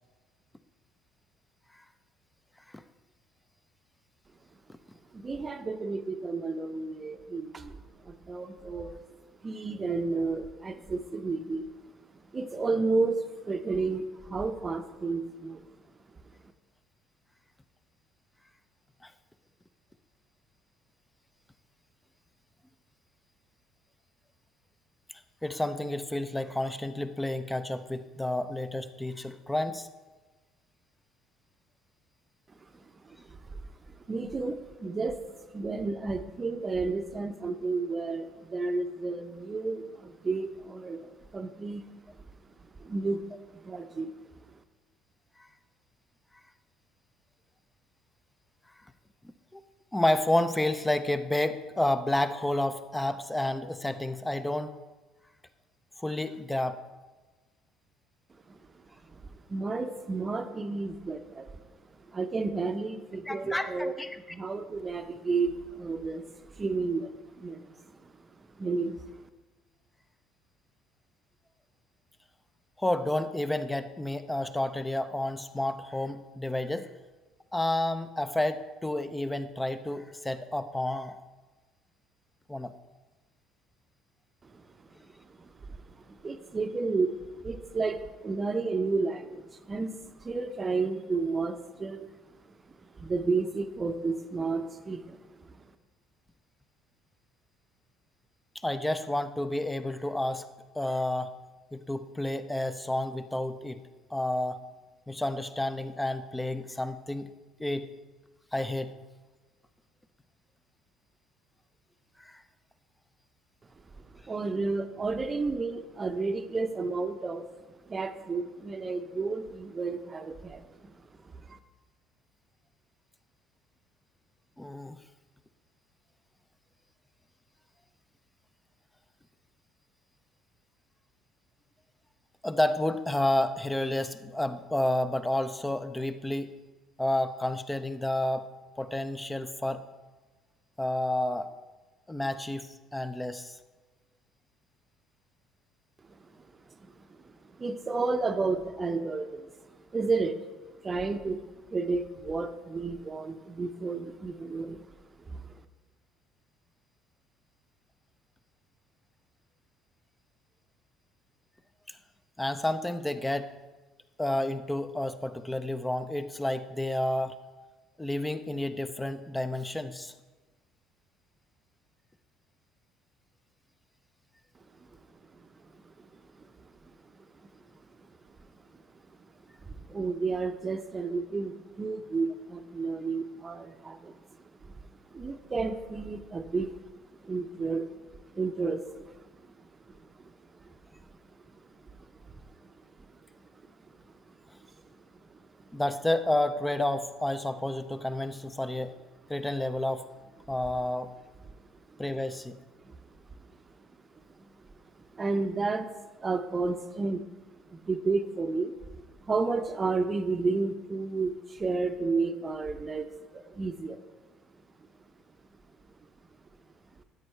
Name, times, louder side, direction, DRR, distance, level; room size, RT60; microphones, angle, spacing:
voice 1, 5.1-9.0 9.4-11.7 12.1-15.7 32.8-33.6 34.1-41.9 42.8-43.2 43.5-44.1 58.5-58.6 58.9-61.6 62.0-69.2 84.4-92.1 92.8-95.7 114.0-117.5 117.9-121.0 121.4-121.6 146.0-146.5 146.7-150.4 150.8-154.9 155.3-155.6 175.3-177.3 178.0-178.4 178.7-178.8 179.6-186.8 187.2-191.1 191.3-193.1 193.9-194.0 195.3-195.4 201.5-201.6 201.9-202.0 202.8-203.0 203.4-203.6 204.4-204.7 205.0-207.3 207.7-214.0 214.8-214.9, right 3 dB, 30° right, 9 dB, 0.8 m, -32 dB
voice 2, 25.1-29.9 49.5-49.6 49.9-54.8 56.0-56.8 63.3-64.2 72.8-76.9 77.5-81.1 82.5-82.7 98.6-100.4 100.7-101.3 101.7-103.8 104.1-104.6 105.1-107.3 107.6-107.9 108.5-108.9 112.2-112.4 124.6-125.0 132.4-136.6 137.0-138.5 138.8-139.8 140.8-141.5 142.1-143.6 162.4-163.5 164.2-167.3 168.0-170.1 195.7-198.9 199.3-200.1 200.5-201.1 202.0-202.6, left 1 dB, 10° left, 11 dB, 0.7 m, -30 dB
13.5 x 8.8 x 3.3 m, 1.2 s
hypercardioid pair, 60°, 0 cm